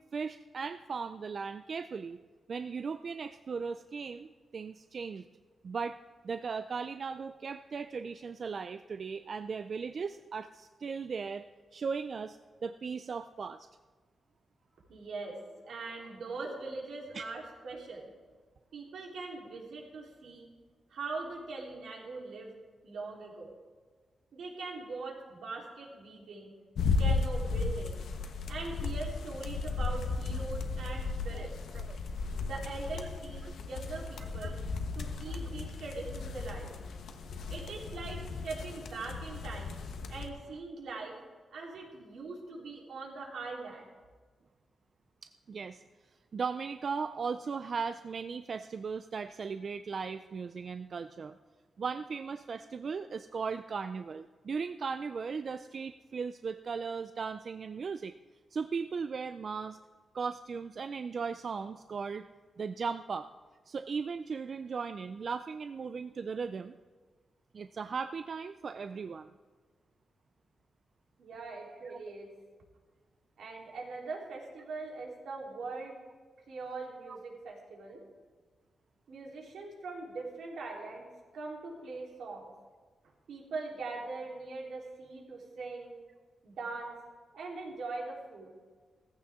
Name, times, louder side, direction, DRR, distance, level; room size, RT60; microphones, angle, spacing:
voice 1, 0.1-2.2 2.5-5.2 5.6-6.0 6.2-13.7 17.1-17.2 30.9-31.0 31.3-31.5 31.7-32.5 33.0-33.1 33.4-33.5 34.4-34.5 37.3-37.5 45.2-45.8 46.3-51.4 51.8-58.1 58.5-59.8 60.1-62.3 62.6-63.3 63.7-66.7 67.5-69.3 77.1-77.2, right 5 dB, 40° right, 10 dB, 0.3 m, -37 dB
voice 2, 14.9-18.1 18.7-20.5 20.9-22.5 22.8-23.5 24.3-26.5 27.0-28.1 28.5-31.5 32.4-34.6 35.0-36.7 37.5-39.8 40.1-41.1 41.5-43.8 71.2-72.3 73.4-76.0 76.5-78.0 79.1-81.1 81.3-82.5 83.3-86.0 86.4-86.9 87.3-88.5, right 3 dB, 75° right, -2 dB, 3.7 m, -41 dB
sound 1, 26.7-40.3, left 4 dB, 75° left, 1.2 m, -35 dB
17.0 x 15.0 x 3.7 m, 1.4 s
wide cardioid pair, 180°, 0 cm